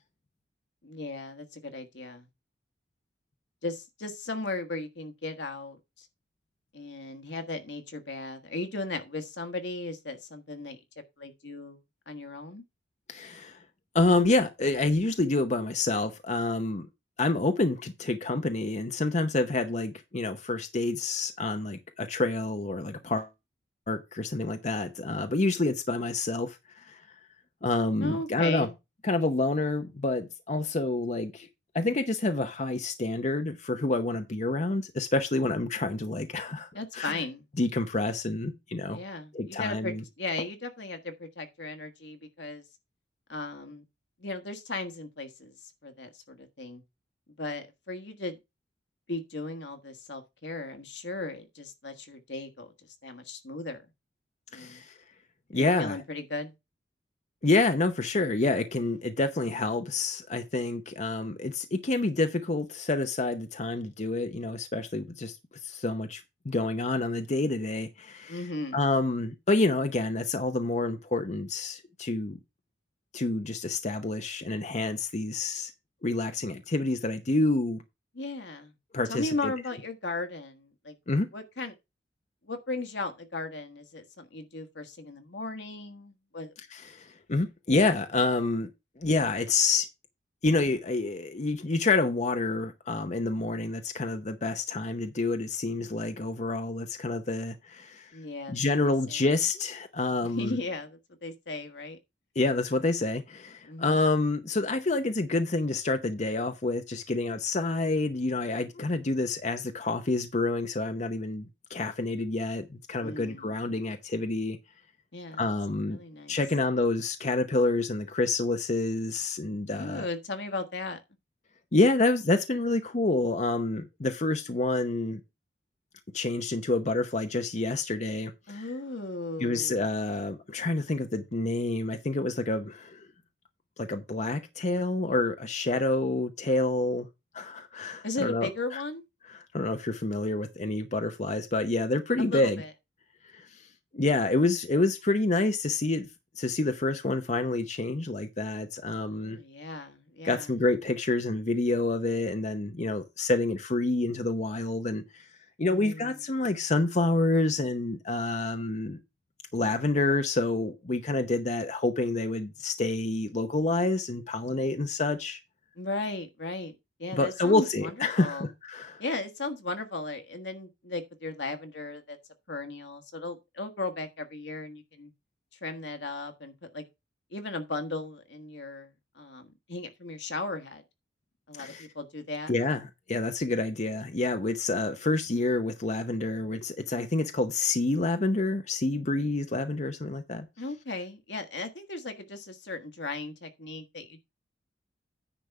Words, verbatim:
Yeah, that's a good idea. Just just somewhere where you can get out and have that nature bath. Are you doing that with somebody? Is that something that you typically do on your own? Um, yeah, I I usually do it by myself. Um, I'm open to to company, and sometimes I've had, like, you know, first dates on, like, a trail or, like, a park or something like that, uh, but usually it's by myself. Um, I don't Okay. know, kind of a loner, but also, like, I think I just have a high standard for who I wanna be around, especially when I'm trying to, like, That's fine. decompress and, you know, Yeah. take You gotta time and. protect yeah, you definitely have to protect your energy because um, you know, there's times and places for that sort of thing. But for you to be doing all this self-care, I'm sure it just lets your day go just that much smoother. And are you feeling Yeah. pretty good? Yeah, no, for sure. Yeah, it can it definitely helps. I think um it's it can be difficult to set aside the time to do it, you know, especially with just with so much going on on the day to day. Mhm. Um but you know, again, that's all the more important to to just establish and enhance these relaxing activities that I do Yeah. Tell me more participate about in. your garden. Like Mhm. what kind what brings you out in the garden? Is it something you do first thing in the morning? What Mhm. Yeah, um, yeah, it's you know, you I you you try to water, um, in the morning, that's kind of the best time to do it, it seems like overall, that's kind of the Yeah, that's what they general say. gist, um, Yeah, that's what they say, right? yeah, that's what they say. Mhm. Um, so I feel like it's a good thing to start the day off with, just getting outside, you know, I I kinda do this as the coffee is brewing, so I'm not even caffeinated yet, it's kind of a good Mm. grounding activity. Yeah, that's Um, really Checking nice. on those caterpillars and the chrysalises and, uh Ooh, tell me about that. yeah, that was that's been really cool. Um, the first one changed into a butterfly just yesterday. It was, Ooh. uh I'm trying to think of the name. I think it was like a like a black tail or a shadow tail. Is I it don't a know. bigger one? I don't know if you're familiar with any butterflies, but yeah, they're A pretty little big. bit. Yeah, it was it was pretty nice to see it to see the first one finally change like that. Oh, Um yeah. Got Yeah. some great pictures and video of it, and then, you know, setting it free into the wild, and, you know, we've got Mm. some, like, sunflowers and, um, lavender, so we kinda did that hoping they would stay localized and pollinate and such, Right, right. Yeah, but that so we'll sounds see. wonderful. Yeah, it sounds wonderful. uh, And then like with your lavender, that's a perennial, so it'll it'll grow back every year and you can trim that up and put like even a bundle in your um hang it from your shower head. A lot of people do that. Yeah, yeah, that's a good idea. Yeah, it's, uh, first year with lavender, it's it's I think it's called sea lavender, sea breeze lavender or something like that. Okay. Yeah, and I think there's like a just a certain drying technique that you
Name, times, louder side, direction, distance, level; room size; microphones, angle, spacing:
voice 1, 0.8-2.3 3.6-6.1 6.7-10.8 11.2-11.8 12.1-12.6 28.0-28.7 36.7-37.5 38.9-42.6 43.3-43.8 44.2-45.5 45.8-46.8 47.4-48.4 49.1-52.7 53.0-53.8 54.5-54.8 55.5-56.5 68.3-68.8 78.1-78.7 79.1-81.7 82.4-86.5 98.1-99.2 100.2-102.0 103.6-104.0 113.0-113.5 115.1-115.5 115.9-116.4 119.7-121.0 128.5-129.9 138.0-139.0 142.2-142.7 149.1-150.5 155.7-156.2 165.8-166.7 167.0-168.5 169.0-172.2 172.5-175.1 175.6-176.8 177.3-178.9 179.1-180.8 181.5-182.5 190.6-194.2, left 2 dB, 80° left, 1.5 m, -36 dB
voice 2, 13.1-13.6 13.9-16.9 17.2-23.3 23.9-27.0 27.6-28.7 29.0-31.5 31.7-37.2 37.6-39.0 39.3-40.0 54.5-54.9 55.5-56.0 57.4-65.4 65.6-68.4 68.7-72.4 73.1-75.7 76.0-77.8 78.9-79.5 81.1-81.3 86.7-88.7 89.0-89.9 90.4-98.1 98.5-100.6 102.4-114.6 115.4-116.0 116.3-120.1 121.7-125.2 126.1-128.7 129.4-133.0 133.8-137.1 137.3-138.8 139.3-142.6 143.3-143.7 143.9-146.1 146.4-149.4 150.2-155.3 155.6-159.0 159.5-165.4 167.1-169.0 181.6-181.9 182.5-182.8 183.1-190.5, left 2 dB, 40° left, 0.8 m, -28 dB
9.9 x 3.5 x 6.6 m
head